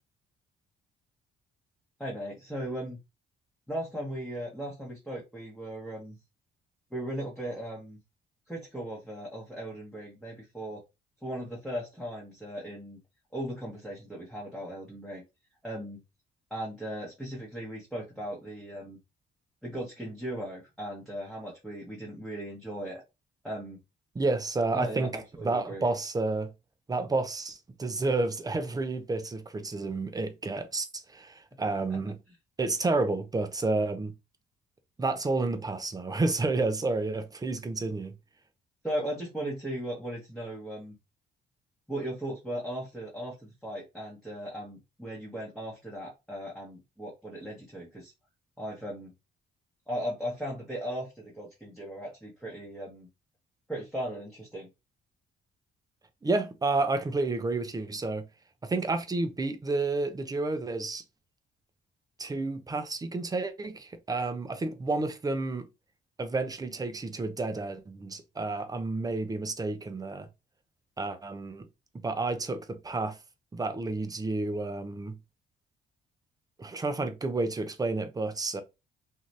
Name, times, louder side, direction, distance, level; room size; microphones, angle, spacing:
voice 1, 2.0-3.0 3.7-6.2 6.9-8.0 8.5-10.8 11.2-13.0 13.3-15.2 15.6-16.0 16.5-19.0 19.6-23.0 23.4-23.8 24.7-25.9 38.8-41.0 41.9-48.1 48.6-49.1 49.9-53.1 53.7-54.7, equal, ahead, 1.0 m, -37 dB
voice 2, 24.1-26.5 26.9-32.2 32.6-34.1 35.0-38.1 56.2-58.2 58.6-61.0 62.2-65.7 66.2-70.3 71.0-71.7 72.0-73.2 73.5-75.2 76.6-78.6, right 3 dB, 20° right, 0.5 m, -30 dB
2.7 x 2.3 x 3.2 m
cardioid pair, 90°, 20 cm